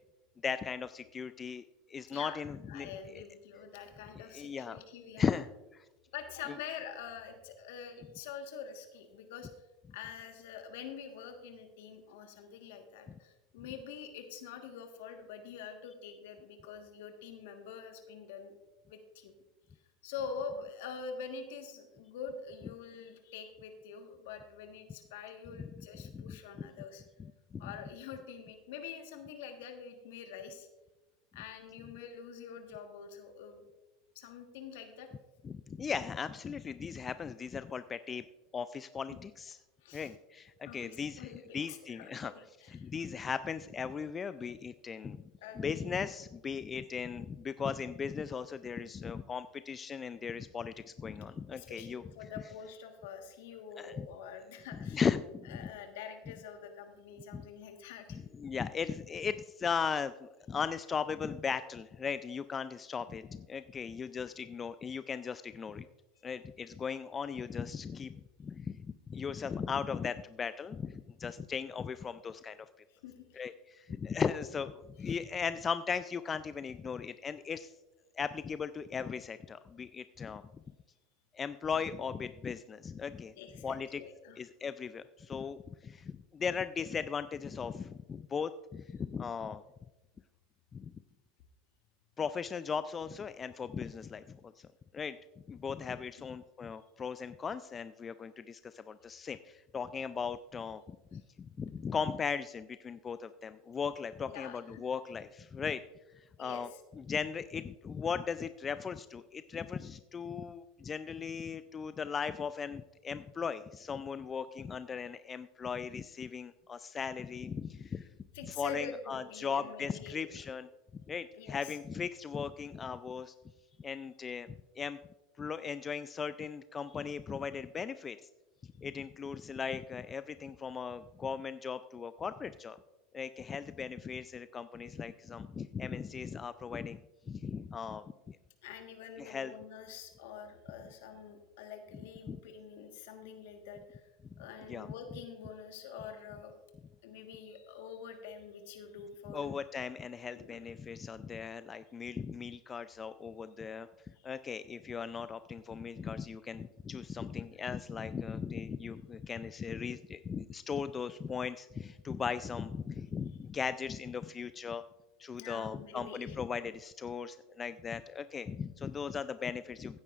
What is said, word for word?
that kind of security is not in. I agree with you. That kind of Yeah. security we have, but somewhere uh, it's uh, it's also risky because as uh, when we work in a team or something like that, maybe it's not your fault, but you have to take that because your team member has been done with you. So uh, when it is good, you will take with you, but when it's bad, you will just push on others or your teammate. Maybe something like that. It may rise, and you may lose your job also. Uh, something like that. Yeah, absolutely. These happens. These are called petty office politics, right? Okay, Office these these politics. things Okay. these happens everywhere. Be it in Okay. business, be it in, because in business also there is uh, competition and there is politics going on. Okay, Especially you. for the post of a C E O or the uh, directors of the company, something like that. Yeah, it's it's uh unstoppable battle, right? You can't stop it. Okay, you just ignore. You can just ignore it, right? It's going on. You just keep yourself out of that battle, just staying away from those kind of people, right? So y- and sometimes you can't even ignore it, and it's applicable to every sector, be it uh, employee or be it business. Okay, politics Exactly. Uh, is everywhere. So there are disadvantages of both uh, professional jobs also and for business life also, right? Both have its own uh, pros and cons, and we are going to discuss about the same, talking about uh, comparison between both of them. Work life, talking yeah. about the work life, right? uh, Yes. Gener- it what does it refers to? It refers to generally to the life of an employee, someone working under an employee, receiving a salary, Fixed following a period, job maybe. description, right? Yes. Having fixed working hours, and uh, emplo- enjoying certain company provided benefits. It includes like uh, everything from a government job to a corporate job, like health benefits. And companies like some M N Cs are providing uh, And even the health. bonus or uh, some uh, like leave payments, something like that, and Yeah, working bonus or uh, maybe overtime which you do for. overtime and health benefits are there, like meal meal cards are over there. Okay, if you are not opting for meal cards, you can choose something else, like uh, the, you can say re- store those points to buy some gadgets in the future through the Uh, company maybe provided stores, like that. Okay, so those are the benefits you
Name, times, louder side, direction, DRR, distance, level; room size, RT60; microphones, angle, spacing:
voice 1, 0.4-3.2 4.3-4.8 5.2-5.5 5.7-5.8 13.1-13.2 25.6-25.7 26.1-26.6 27.2-27.7 35.4-38.2 38.5-39.6 39.9-42.3 42.7-45.2 45.5-52.0 53.8-54.1 54.8-55.7 57.3-57.5 58.1-65.9 66.2-72.7 73.3-77.7 78.2-80.4 81.3-83.3 83.6-84.0 84.4-89.6 90.7-90.9 92.2-94.7 94.9-95.2 95.5-105.8 106.1-118.1 118.4-123.3 123.8-125.0 125.4-128.2 128.8-132.8 133.1-137.0 137.3-138.4 139.2-139.5 142.3-142.4 144.7-144.9 149.3-153.9 154.2-164.8 165.2-170.0, left 6 dB, 30° left, 13 dB, 0.4 m, -38 dB
voice 2, 2.1-5.4 6.1-9.5 9.9-18.5 18.9-19.3 20.0-27.0 27.6-30.7 31.3-33.6 34.1-35.1 39.8-40.1 40.6-42.9 45.4-45.6 51.5-55.0 55.5-58.2 72.9-73.5 83.4-84.4 101.1-101.2 104.3-104.8 106.4-106.8 118.3-120.3 121.3-121.7 138.6-144.1 144.4-146.5 147.0-149.4 150.3-150.7 154.2-154.3 165.4-166.4, left 6 dB, 70° left, 6 dB, 1.4 m, -46 dB
16.0 x 9.6 x 2.4 m, 1.1 s
hypercardioid pair, 85°, 0 cm